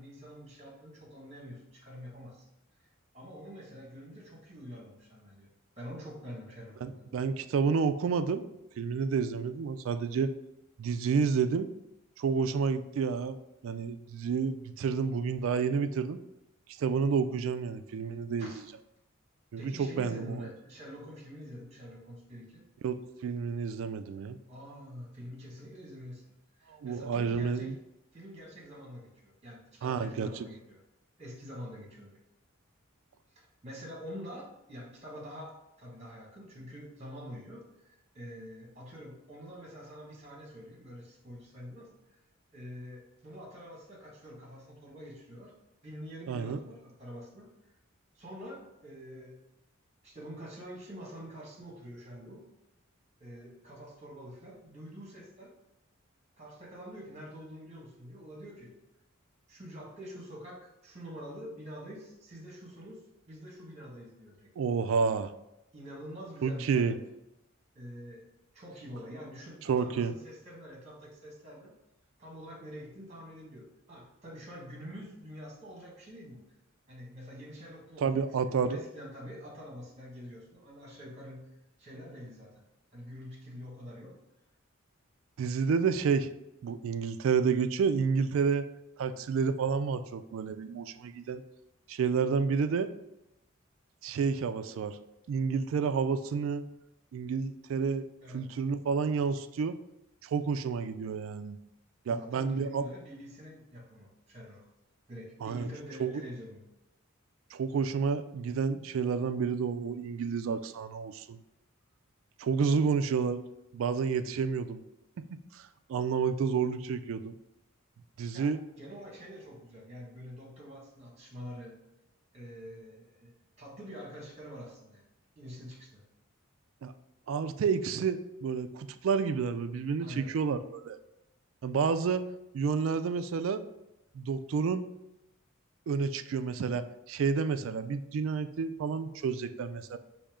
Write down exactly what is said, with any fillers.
Bir insanın bir şey yaptığını çok anlayamıyorsun, çıkarım yapamazsın. Ama onu mesela günümüze çok iyi uyarlamışlar bence. Ben onu çok beğendim Kerem. Ben, ben kitabını okumadım, filmini de izlemedim ama sadece diziyi izledim. Çok hoşuma gitti ya. Yani diziyi bitirdim, bugün daha yeni bitirdim. Kitabını da okuyacağım yani, filmini de izleyeceğim. Çünkü çok beğendim onu. Sherlock'un filmini izledim, Sherlock Holmes bir iki. Yok, filmini izlemedim ya. Aa, filmi kesinlikle izlemelisin. Bu Iron Man... Gerçek, film gerçek zamanda geçiyor. Yani ha, gerçek. Geçiyor. Eski zamanda geçiyor diyor. Mesela onu da, ya kitaba daha tabii daha yakın çünkü zaman uyuyor. Ee, atıyorum, ondan mesela sana bir sahne söyleyeyim, böyle spoiler sayılmaz. Ee, bunu at arabasıyla kaçıyor, kafasına torba geçiriyorlar. Dinleyelim at arabasına. Sonra e, işte bunu kaçıran kişi masanın karşısına oturuyor Sherlock. E, kafası torbalı falan. Duyduğu sesten karşıda kalan diyor ki nerede olduğunu biliyor musun diyor. O da diyor ki şu cadde, şu sokak, şu numaralı binadayız. Siz de şusunuz, biz de şu binadayız diyor. Direkt. Oha. İnanılmaz güzel. Çok iyi. Ee, çok iyi olay. Yani düşün. Çok iyi. Seslerinden, etraftaki seslerden tam olarak nereye gittiğini tahmin edebiliyor. Ha, tabii şu an günümüz dünyasında olacak bir şey değil mi? Hani mesela yeni Sherlock'ta tabii atar. Eskiden tabii at arabasından geliyorsun. Ama aşağı yukarı şeyler belli zaten. Hani gürültü kirliliği o kadar yok. Dizide de şey, bu İngiltere'de geçiyor. İngiltere taksileri falan var, çok böyle bir hoşuma giden şeylerden biri de şey havası var. İngiltere havasını, İngiltere evet. kültürünü falan yansıtıyor. Çok hoşuma gidiyor yani. Ya ben bir B B C'nin yapımı Sherlock. Direkt. Aynen, çok çok hoşuma giden şeylerden biri de o, o İngiliz aksanı olsun. Çok hızlı konuşuyorlar. Bazen yetişemiyordum. Anlamakta zorluk çekiyordum. Dizi... Yani genel olarak şey de çok güzel. Yani böyle doktor Watson'ın atışmaları, ee, tatlı bir arkadaşlıkları var aslında. İnişli çıkışlı. Ya, artı eksi böyle kutuplar gibiler, böyle birbirini aynen. çekiyorlar böyle. Yani bazı yönlerde mesela doktorun öne çıkıyor mesela. Şeyde mesela bir cinayeti falan çözecekler mesela.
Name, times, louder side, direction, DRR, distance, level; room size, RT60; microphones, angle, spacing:
voice 1, 0.0-2.5 2.8-5.5 5.8-7.0 18.4-18.6 19.6-22.6 24.5-26.2 26.6-27.8 28.1-30.8 31.2-32.2 33.3-42.2 42.5-45.5 45.8-47.7 48.1-49.4 50.0-52.4 53.2-55.5 56.4-58.7 59.5-64.5 65.7-67.1 67.7-68.3 68.5-71.7 72.2-76.4 76.9-81.5 81.8-82.6 82.9-84.2 98.2-98.5 102.1-104.6 105.1-106.6 118.3-118.5 118.8-121.8 122.3-123.3 123.6-125.0 125.3-126.0 130.0-130.3, equal, 30° right, -3 dB, 1.4 m, -46 dB
voice 2, 6.8-8.4 8.8-10.3 10.8-11.7 12.2-13.4 13.6-16.2 16.8-18.5 19.5-20.5 22.8-23.0 23.2-24.4 26.7-27.8 29.8-30.3 46.3-46.6 64.6-65.3 66.4-67.0 69.7-70.1 78.0-78.8 85.4-86.3 86.6-88.7 89.0-91.4 91.9-92.9 94.0-95.0 95.3-96.6 97.1-98.1 98.3-99.8 100.2-101.6 102.1-102.8 105.4-105.7 106.0-106.1 107.5-111.4 112.4-113.4 113.7-114.8 115.3-117.3 118.2-118.6 126.8-126.9 127.3-131.0 131.6-132.2 132.5-133.6 134.1-134.9 135.9-140.0, right 5 dB, 65° right, 11 dB, 0.3 m, -30 dB
5.3 x 2.8 x 3.6 m, 0.89 s
head